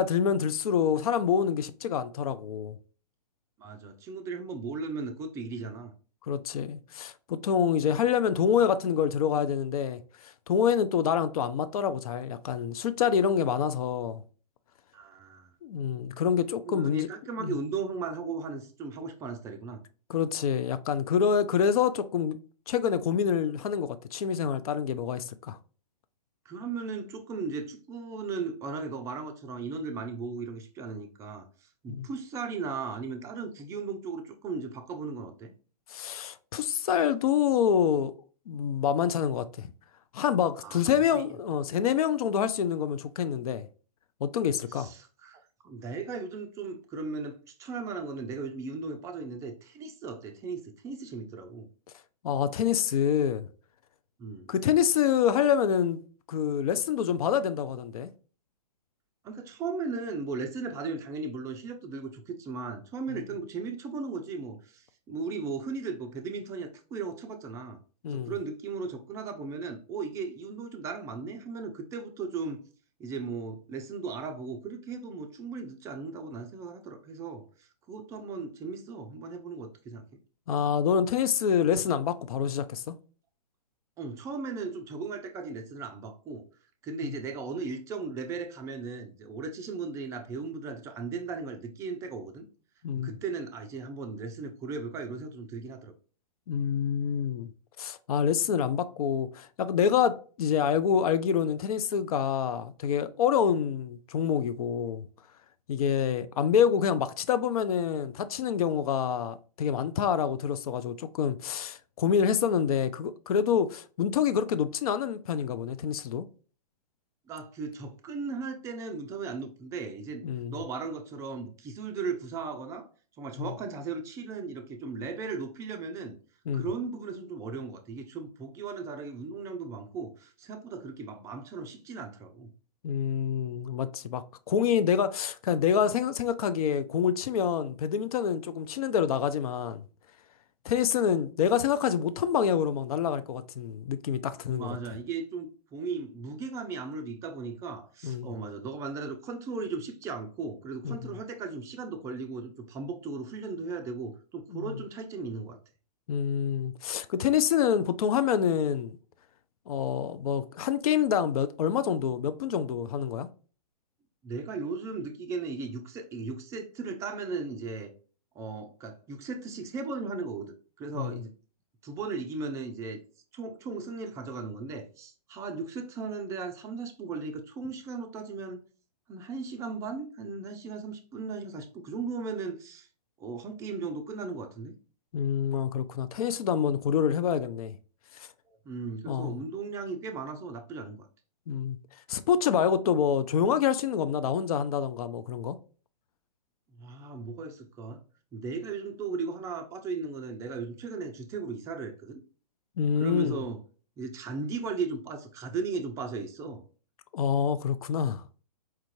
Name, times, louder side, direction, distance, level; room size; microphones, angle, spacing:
voice 1, 0.0-2.8 6.3-14.2 15.6-17.1 17.4-17.5 20.1-22.4 22.7-25.6 31.9-32.1 35.9-38.1 38.5-39.7 40.1-43.6 44.2-44.9 52.2-53.5 54.5-56.0 56.3-58.1 68.0-68.3 80.5-82.8 87.0-87.1 92.8-93.1 96.5-97.5 97.8-105.0 105.7-116.2 120.2-120.6 123.4-123.5 126.5-126.7 132.8-139.8 140.7-144.8 148.0-148.3 150.8-151.1 154.5-154.8 156.1-159.0 159.7-163.3 170.9-171.2 185.1-187.7 188.2-188.3 189.1-189.4 191.5-191.8 192.1-195.6 202.8-203.4 207.1-208.2, left 8 dB, 60° left, 0.4 m, -27 dB
voice 2, 3.6-5.9 14.9-15.5 16.6-19.8 26.5-31.5 31.8-35.5 40.6-41.3 44.7-51.7 54.2-54.5 59.2-67.8 68.1-72.6 73.0-80.0 84.0-86.4 86.8-92.4 93.0-95.9 117.3-120.2 120.5-122.9 123.2-126.2 126.5-132.5 144.5-155.6 164.2-167.9 168.4-171.3 171.8-173.0 173.3-178.6 179.1-182.9 183.2-184.8 188.6-191.1 196.7-198.0 198.3-202.2 203.0-203.6 204.0-206.6, right 4 dB, 15° right, 0.4 m, -37 dB
4.5 x 2.4 x 3.0 m
hypercardioid pair, 125°, 21 cm